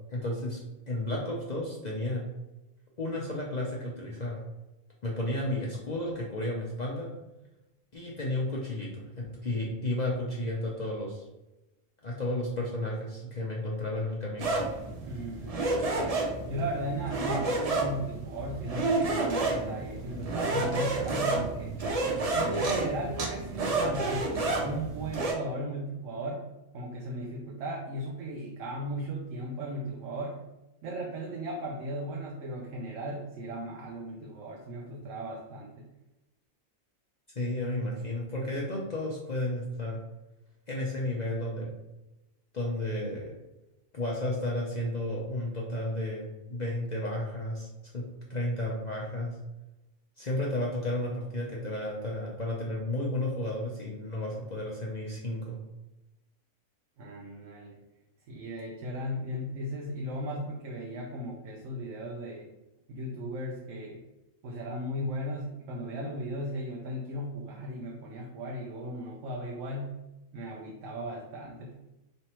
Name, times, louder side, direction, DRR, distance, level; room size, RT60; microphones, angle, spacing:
voice 1, 0.1-2.2 3.0-4.4 5.0-7.1 7.9-11.3 12.0-14.5 37.4-40.0 40.7-41.7 42.5-43.3 43.9-48.0 48.3-49.3 50.2-55.6, left 1 dB, 45° left, -3 dB, 0.6 m, -32 dB
sound 1, 14.4-25.3, right 2 dB, 45° right, 0.5 m, -30 dB
voice 2, 15.0-21.7 22.3-26.5 26.7-30.4 30.8-35.9 57.0-57.8 58.3-62.5 62.9-64.0 64.4-70.0 70.3-71.7, equal, 70° right, -1 dB, 1.0 m, -36 dB
4.3 x 3.3 x 2.9 m, 0.98 s
omnidirectional pair, 1.4 m